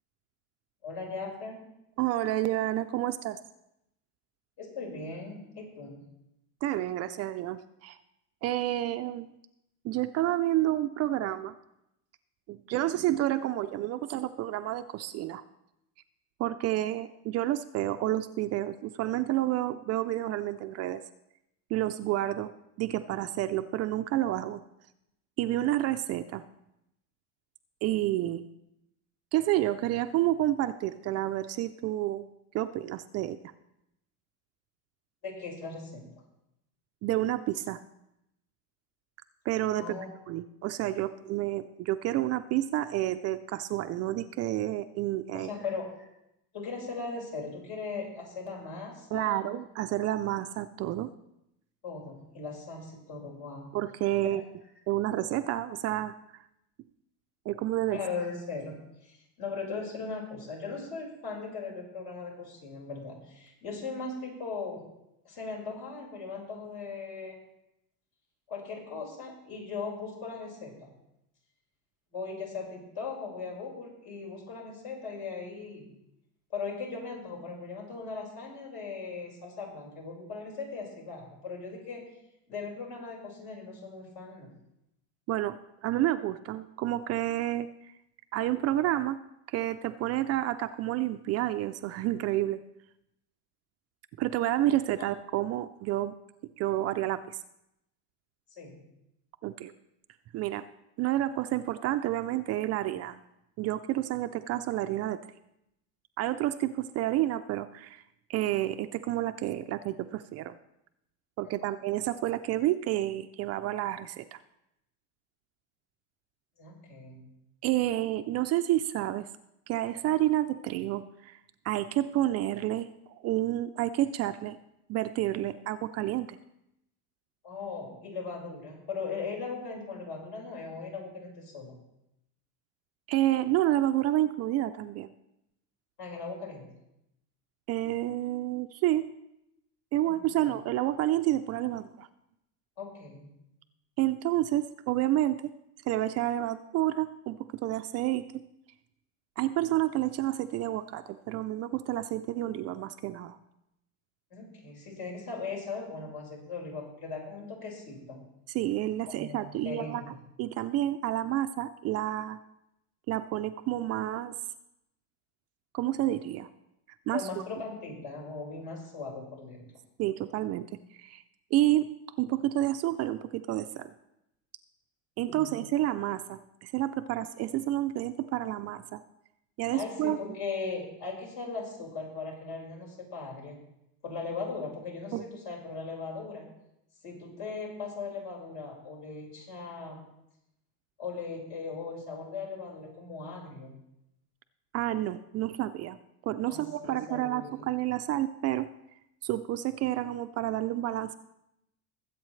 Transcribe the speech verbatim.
Hola, Jafre. Hola, Joana, ¿cómo estás? Estoy bien. ¿Y tú? Estoy bien, gracias a Dios. Eh, yo estaba viendo un programa, yo no sé si tú eres como yo, a mí me gustan los programas de cocina, porque yo los veo, o los videos, usualmente los veo, veo videos realmente en redes, y los guardo, di que para hacerlo, pero nunca lo hago. Y vi una receta, y qué sé yo, quería como compartírtela, a ver si tú, ¿qué opinas de ella? ¿De qué es la receta? De una pizza, pero de Oh, pepperoni. O sea, yo, me, yo quiero una pizza eh, de casual, no di que... in- o sea, eh, pero tú quieres hacerla de cero, tú quieres hacer la masa, claro, hacer la masa, todo, todo, y la salsa y todo, wow. porque Mira, es una receta, o sea, es como de decir. claro, de cero. No, pero te voy a decir una cosa. Yo no soy fan de que de ver programas de cocina, en verdad. Yo soy más tipo, se me antoja algo, yo me antojo de cualquier cosa y yo busco la receta. Voy ya sea a TikTok o voy a Google y busco la receta y de ahí. Pero es que yo me antojo, por ejemplo, yo me antojo una lasaña de salsa blanca, y voy a buscar la receta y así la hago. Pero yo dije, de ver programa de cocina, yo no soy muy fan, no. Bueno, a mí me gustan, como que hay un programa que te pone hasta, hasta cómo limpiar y eso es increíble. Pero te voy a dar mi receta de cómo yo, yo haría la pizza. Sí, Ok, mira, una de las cosas importantes obviamente es la harina. Yo quiero usar en este caso la harina de trigo. Hay otros tipos de harina, pero eh, esta es como la que, la que yo prefiero, porque también esa fue la que vi que llevaba la receta. ok. Eh, no sé si sabes que a esa harina de trigo hay que ponerle un, hay que echarle, vertirle agua caliente. Oh, y levadura. Pero ¿es el agua caliente con levadura no es? ¿O es el agua caliente solo? Eh, no, la levadura va incluida también. Ah, en el agua caliente. Eh, sí, igual, o sea, no, el agua caliente y después la levadura. Ok, Entonces, obviamente, se le va a echar la levadura, un poquito de aceite. Hay personas que le echan aceite de aguacate, pero a mí me gusta el aceite de oliva más que nada. ok. Sí, tiene que saber, sabe bueno con aceite de oliva porque le da como un toquecito, Sí, el ace- como exacto. Y, a diferente. la- y también a la masa la, la pone como más, ¿cómo se diría? Como Más más suave. crocantita o bien más suave por dentro. Sí, totalmente. Y un poquito de azúcar y un poquito de sal. Entonces, esa es la masa, esa es la preparación, esos son los ingredientes para la masa. Ya Ay, sí, después, porque hay que echarle azúcar para que la harina no sepa agria. Por la levadura, porque yo no sé si tú sabes, pero la levadura, si tú te pasas de levadura o le echa, o le, eh, o el sabor de la levadura es como agrio. ah, no, no sabía. Por, no sabía Así para qué era el sabe. azúcar ni la sal, pero supuse que era como para darle un balance.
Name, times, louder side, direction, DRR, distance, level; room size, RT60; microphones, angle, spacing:
voice 1, 0.8-1.6 4.6-6.0 35.2-36.0 39.8-40.1 45.3-46.1 46.5-49.4 51.8-53.7 54.3-54.4 57.9-64.9 65.2-67.3 68.5-70.9 72.1-75.9 76.5-82.0 82.5-84.5 95.0-95.1 98.5-98.8 111.4-111.7 116.6-117.2 127.4-131.8 136.0-136.7 140.0-140.5 142.8-143.3 154.3-158.2 159.0-160.0 167.1-169.7 175.3-175.5 179.7-183.6 184.0-186.4 187.0-190.0 191.0-193.7 196.5-197.7, left 4 dB, 60° left, -1 dB, 5.1 m, -39 dB
voice 2, 2.0-3.4 6.6-8.0 8.4-9.3 9.8-11.6 12.5-15.4 16.4-21.0 21.7-22.5 22.8-24.6 25.4-26.4 27.8-28.4 29.3-32.3 32.5-33.4 37.0-37.8 39.5-39.9 40.3-45.5 49.1-51.1 53.7-54.4 54.9-56.1 57.5-58.0 85.3-87.9 88.3-89.2 89.5-92.6 94.2-96.1 96.6-97.4 99.4-99.7 100.3-100.7 101.0-103.2 103.6-105.2 106.2-108.0 108.3-110.5 111.4-114.4 117.6-119.3 119.7-121.4 121.6-122.9 123.2-124.6 124.9-126.4 133.1-135.1 137.7-139.1 139.9-142.1 144.0-145.4 145.9-148.2 149.4-153.4 158.5-160.0 160.4-162.4 163.1-164.3 165.7-166.5 167.1-167.3 170.0-171.2 171.5-171.9 172.2-173.9 175.2-179.0 179.6-180.2 185.1-185.2 194.7-196.0 196.2-198.7 199.2-201.2, right 14 dB, 40° right, 10 dB, 0.4 m, -29 dB
20.5 x 8.3 x 3.2 m, 0.84 s
supercardioid pair, 130°, 41 cm